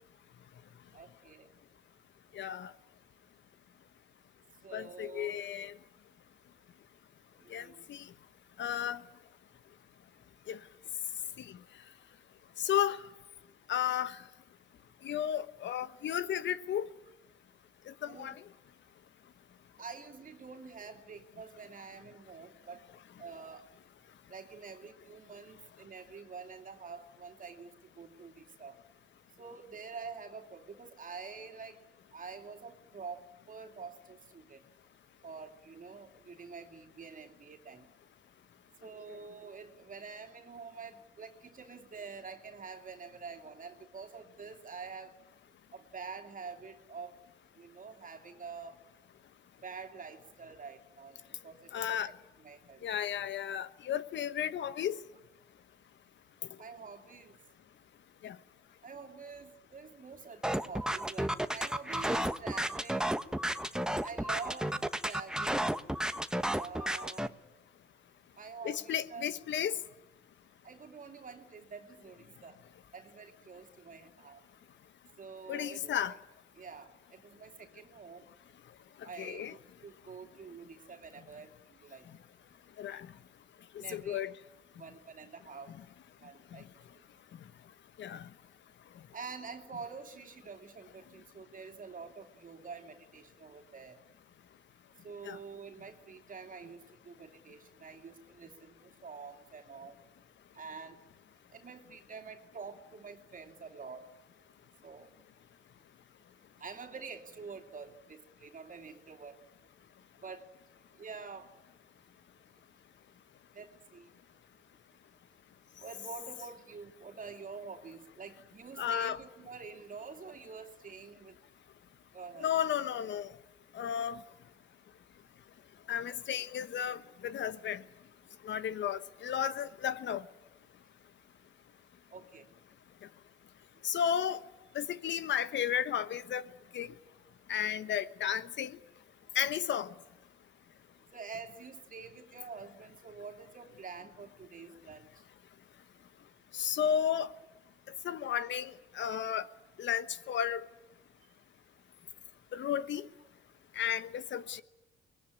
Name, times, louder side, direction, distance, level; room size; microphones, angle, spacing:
voice 1, 0.9-1.5 4.6-5.4 7.4-7.9 18.1-18.4 19.8-22.8 23.2-23.7 24.3-28.8 29.4-31.8 32.1-34.6 35.2-37.9 38.8-45.2 45.7-47.1 47.6-48.8 49.6-52.0 52.4-52.9 56.6-57.4 58.8-63.2 64.0-65.8 66.5-67.4 68.4-69.3 70.6-72.6 72.9-74.4 75.2-76.2 76.5-78.3 79.0-82.1 83.8-84.2 84.7-85.8 86.2-87.0 89.1-94.0 95.0-100.0 100.5-101.0 101.5-104.1 104.8-105.1 106.6-109.4 110.2-110.5 110.9-111.5 113.5-114.1 115.8-121.4 122.1-122.5 132.1-132.5 141.1-145.2, right 5 dB, 40° right, 2.7 m, -47 dB
voice 2, 2.3-2.7 4.7-5.8 7.5-8.1 8.6-9.0 10.5-10.6 11.4-11.6 12.6-13.0 13.7-14.2 15.0-16.9 17.9-18.4 51.7-52.2 52.8-55.0 58.2-58.4 68.6-69.8 75.5-76.2 79.0-79.5 82.8-83.1 83.7-84.3 86.5-86.6 88.0-88.3 95.2-95.4 118.8-119.2 122.4-123.3 123.7-124.2 125.9-127.8 128.4-130.3 133.8-134.5 134.7-136.5 136.7-136.9 137.5-138.8 139.3-139.9 146.5-147.3 148.0-149.5 149.8-150.7 152.5-153.1 153.7-154.6, left 9 dB, 65° left, 1.1 m, -33 dB
sound 1, 60.4-67.3, right 1 dB, 5° right, 1.1 m, -32 dB
23.5 x 20.0 x 9.9 m
cardioid pair, 90°, 20 cm